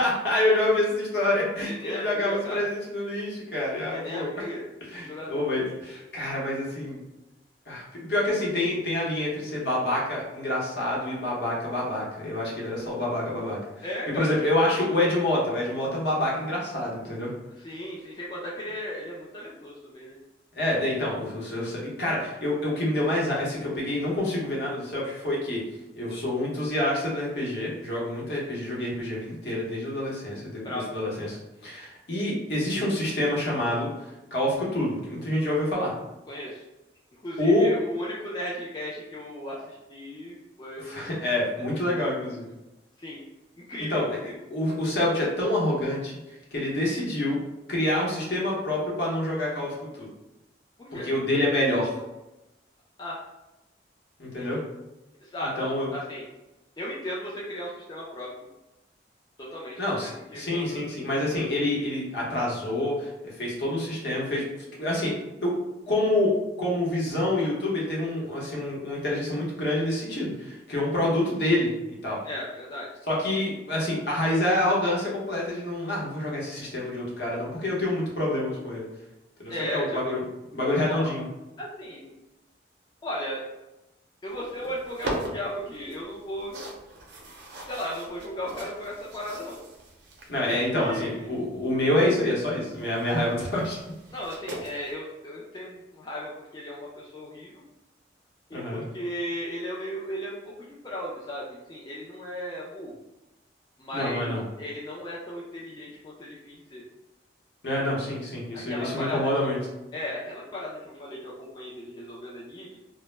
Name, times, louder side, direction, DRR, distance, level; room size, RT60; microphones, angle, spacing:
voice 1, 0.0-4.3 4.9-7.0 7.7-13.9 14.1-17.3 20.6-25.6 26.0-31.4 31.6-33.9 34.3-35.9 37.4-37.7 40.8-42.5 43.9-46.1 46.5-47.4 47.7-50.1 51.0-51.9 54.2-54.6 55.6-55.9 59.8-64.4 64.8-65.1 65.4-65.5 65.9-66.3 66.6-71.7 72.0-72.2 73.1-78.8 79.4-80.2 80.5-81.2 90.3-93.8 98.5-98.8 103.9-104.4 107.6-109.6, left 1 dB, 65° left, -4 dB, 0.8 m, -27 dB
voice 2, 1.6-2.7 3.9-4.7 4.9-5.7 13.8-14.3 17.6-20.2 30.6-30.9 36.3-36.6 37.2-41.1 43.0-43.2 43.6-44.4 50.8-51.1 53.0-53.2 54.4-54.5 55.2-56.2 56.8-58.3 59.4-60.8 72.2-72.9 79.5-80.1 80.8-81.2 81.6-82.1 83.0-83.4 84.2-86.6 87.7-89.6 90.5-91.3 94.1-97.6 98.5-103.0 103.8-104.3 104.6-106.9 108.5-109.5 109.9-112.8, equal, 25° left, -5 dB, 0.3 m, -36 dB
sound 1, 84.3-94.9, right 1 dB, 70° right, 0.5 m, -41 dB
2.0 x 2.0 x 3.1 m, 0.98 s
head